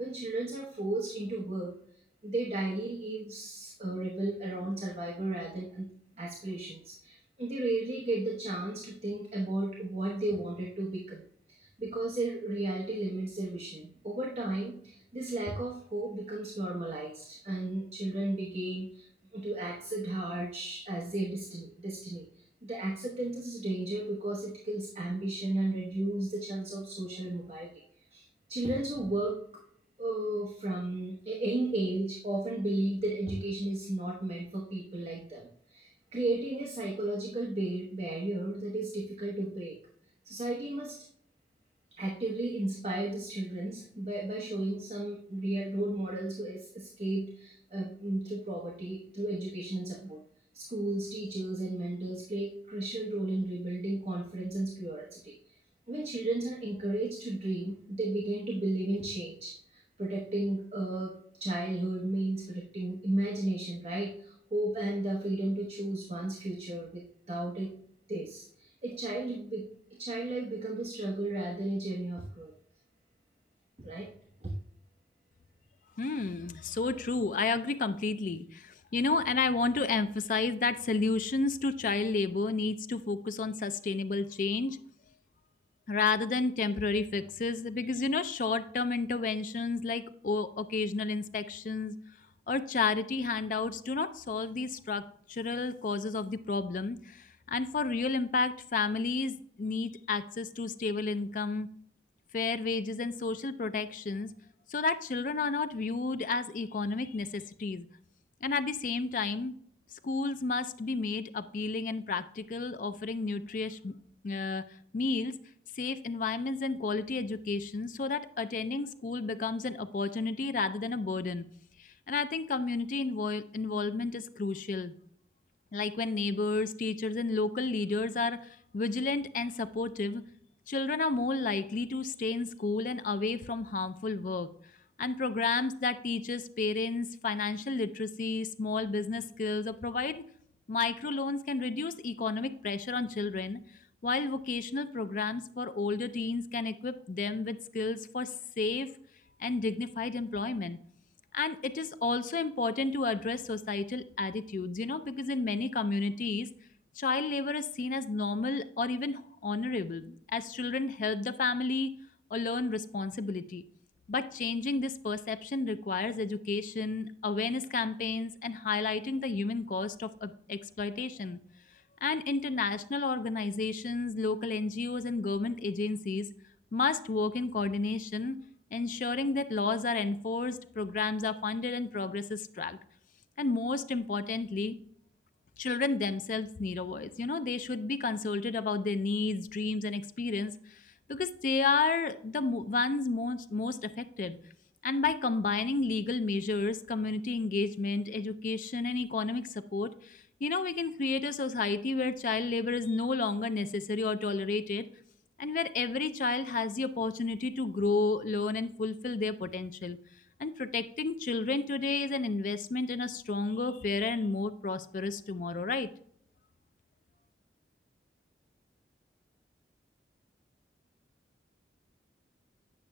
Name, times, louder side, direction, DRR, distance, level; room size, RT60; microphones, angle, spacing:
voice 1, 0.0-1.7 2.2-5.9 6.2-19.1 19.3-27.8 28.1-29.6 30.0-39.8 40.2-41.0 41.9-50.2 50.5-55.6 55.9-61.1 61.4-67.7 68.1-72.5 73.8-74.1 74.4-74.5, right 2 dB, 35° right, -1 dB, 0.9 m, -34 dB
voice 2, 76.0-84.8 85.9-91.9 92.5-101.7 102.3-104.3 104.7-107.9 108.4-109.5 110.0-113.9 114.2-114.6 114.9-115.3 115.8-121.4 121.8-124.9 125.7-130.2 130.7-134.5 135.0-140.2 140.7-143.6 144.0-148.9 149.4-150.8 151.3-156.5 157.0-161.9 162.3-163.6 164.1-171.4 172.0-176.3 176.7-178.4 178.7-182.8 183.4-184.8 185.6-190.8 191.1-194.4 194.8-204.9 205.4-210.0 210.4-215.9, left 3 dB, 45° left, 12 dB, 0.4 m, -31 dB
8.6 x 6.0 x 2.2 m, 0.64 s
head